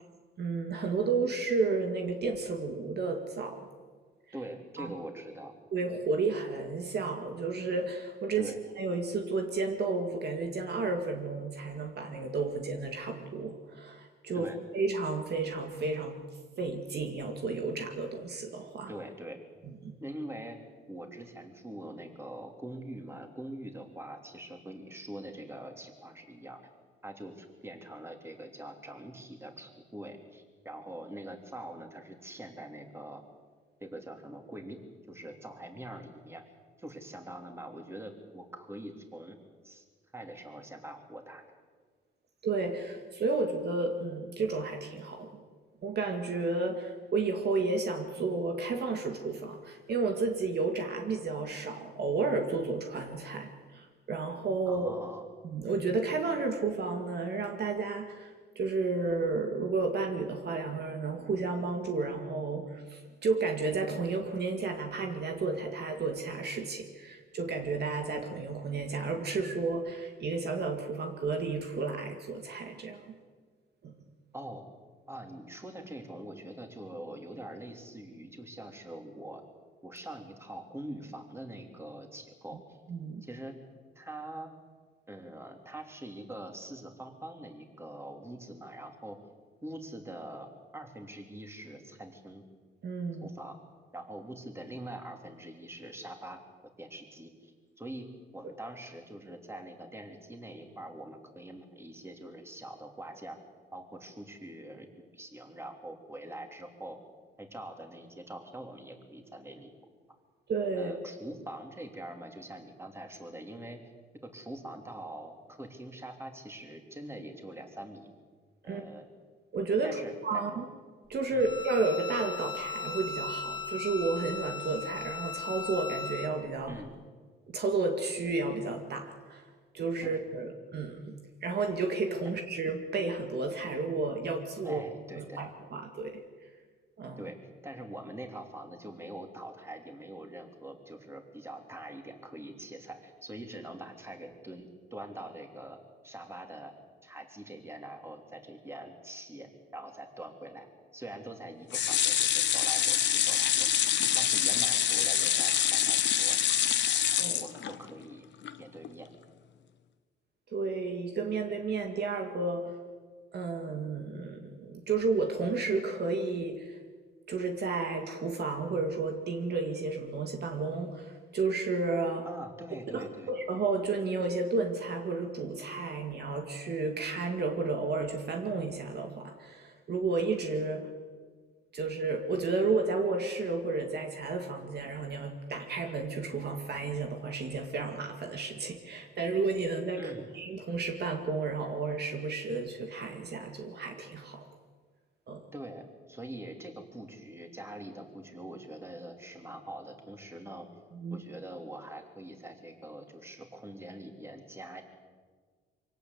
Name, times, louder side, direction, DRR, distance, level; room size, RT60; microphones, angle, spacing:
voice 1, 0.4-3.7 4.8-4.9 5.7-14.5 14.7-16.2 16.6-18.9 19.8-19.9 42.4-45.4 45.8-54.9 55.4-73.1 73.8-73.9 82.9-83.2 92.8-93.3 110.5-110.9 118.7-118.8 119.5-120.7 121.1-126.7 127.5-129.5 129.7-131.2 131.4-134.8 135.2-136.2 137.0-137.2 157.2-157.4 160.5-162.8 163.3-166.8 167.3-172.3 172.9-180.9 181.7-194.5 195.3-195.4 200.9-201.2, right 3 dB, 55° right, 4 dB, 2.2 m, -32 dB
voice 2, 4.3-5.5 8.4-8.6 14.3-14.6 18.9-19.4 20.0-20.6 20.9-26.6 27.0-33.2 33.8-34.8 35.1-36.4 36.8-39.4 39.6-39.8 40.1-41.4 54.7-55.2 74.3-74.7 75.1-79.4 79.8-82.8 83.2-83.5 83.9-84.5 85.1-89.2 89.6-92.4 93.2-93.6 93.9-96.4 96.8-98.1 98.3-103.4 103.7-104.9 105.1-107.0 107.4-109.7 110.7-113.8 114.2-118.1 118.6-119.1 119.8-120.6 121.3-121.5 126.7-127.0 130.0-130.2 132.2-132.3 134.6-135.5 137.2-137.4 137.6-145.8 146.0-146.7 147.0-150.7 150.9-153.8 154.1-156.4 156.8-157.0 157.4-158.3 158.6-159.1 172.2-173.3 190.0-190.3 195.5-200.7 201.1-204.8, right 1 dB, 10° right, 4 dB, 3.4 m, -44 dB
Bowed string instrument, 121.4-126.3, left 4 dB, 25° left, 2.1 m, -37 dB
sound 1, 151.7-158.0 158.4-158.5 158.8-158.9, left 10 dB, 65° left, 1.1 m, -26 dB
24.5 x 17.5 x 8.2 m, 1.5 s
cardioid pair, 90°, 20 cm